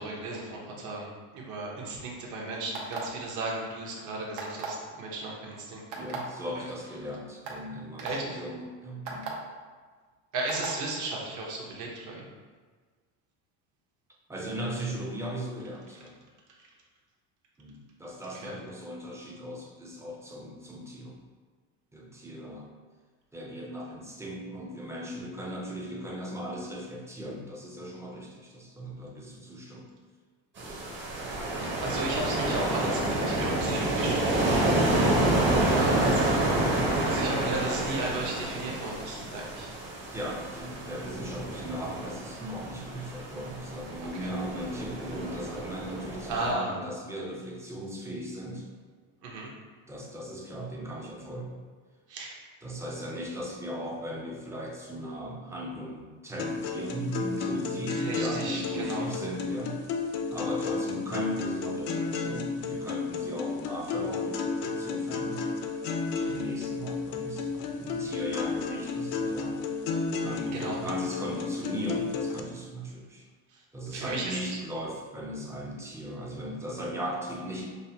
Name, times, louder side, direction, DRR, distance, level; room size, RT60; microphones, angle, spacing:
voice 1, 0.0-5.8 6.5-6.7 8.0-8.4 10.3-12.3 18.3-18.5 31.8-34.4 35.7-36.2 37.0-39.7 44.0-44.3 46.3-46.8 49.2-49.5 52.1-52.3 57.9-59.1 66.2-66.3 70.5-70.8 73.5-73.6 73.9-74.5, right 2 dB, 55° right, -2 dB, 1.0 m, -35 dB
sound 1, 2.7-3.2 4.4-4.8 5.9-6.2 6.9-7.0 7.4-7.6 8.0-8.1 9.1-9.3 10.5-10.7, right 6 dB, 85° right, 0.9 m, -36 dB
voice 2, 5.9-9.3 14.3-16.2 17.6-21.2 21.9-22.7 23.3-29.9 40.1-48.7 49.9-51.6 52.6-65.6 66.3-69.6 70.2-73.3 73.7-77.7, equal, 10° right, -2 dB, 0.4 m, -38 dB
sound 2, 30.6-46.5, right 1 dB, 30° right, 0.8 m, -28 dB
sound 3, 56.4-72.4, left 4 dB, 70° left, 0.5 m, -32 dB
5.4 x 2.2 x 2.8 m, 1.5 s
cardioid pair, 140°, 35 cm